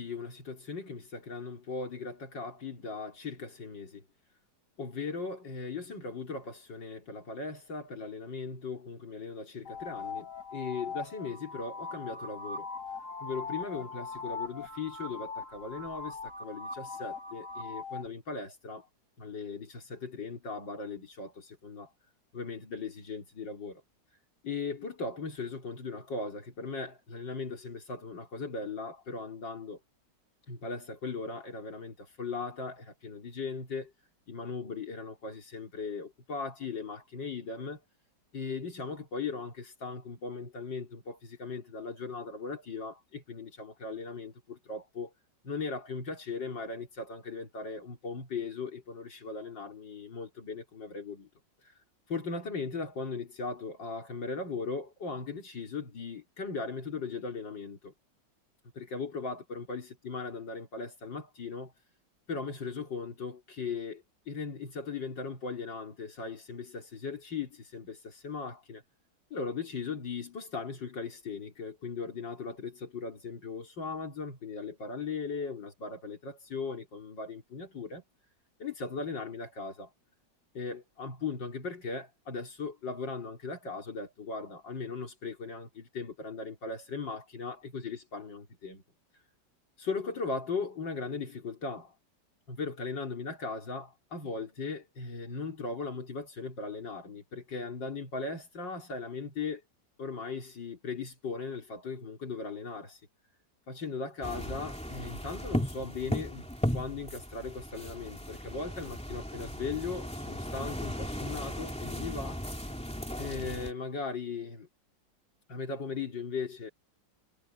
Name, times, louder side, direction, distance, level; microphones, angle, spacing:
voice 1, 0.0-4.0 4.8-12.7 13.2-18.9 19.2-21.9 22.3-23.8 24.4-29.8 30.5-33.9 34.3-37.8 38.3-45.1 45.4-51.3 51.6-51.7 52.1-57.9 58.7-61.7 62.3-68.8 69.3-78.0 78.6-79.9 80.5-88.8 89.8-91.9 92.5-99.6 100.0-103.0 103.7-106.5 106.7-112.4 113.2-114.7 115.5-116.7, left 4 dB, 85° left, 4.5 m, -38 dB
sound 1, 9.7-18.1, left 4 dB, 45° left, 5.5 m, -40 dB
sound 2, 104.2-113.7, equal, 5° left, 3.0 m, -36 dB
omnidirectional pair, 1.9 m